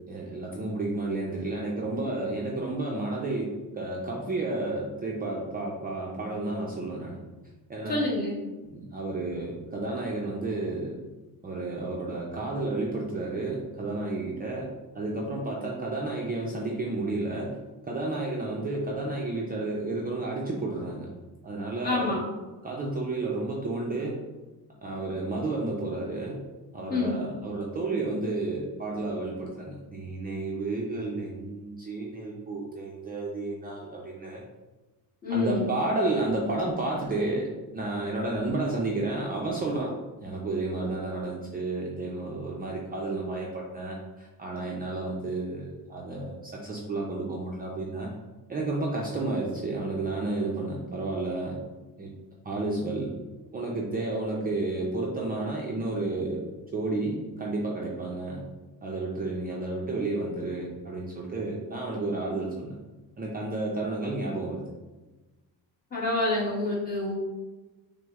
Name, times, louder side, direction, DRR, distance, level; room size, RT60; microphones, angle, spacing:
voice 1, 0.1-7.2 7.7-8.0 8.6-11.0 11.4-17.6 17.8-21.1 21.4-22.2 22.6-24.2 24.8-26.4 26.7-34.4 35.3-39.9 40.2-48.1 48.5-51.6 52.0-52.1 52.4-53.1 53.5-56.4 56.7-58.5 58.8-62.8 63.2-64.6, right 2 dB, 25° right, -3 dB, 0.5 m, -31 dB
voice 2, 7.9-8.3 21.8-22.2 26.9-27.2 35.2-35.6 65.9-67.2, left 2 dB, 25° left, -5 dB, 1.3 m, -27 dB
6.1 x 2.1 x 3.5 m, 1.2 s
cardioid pair, 145°, 37 cm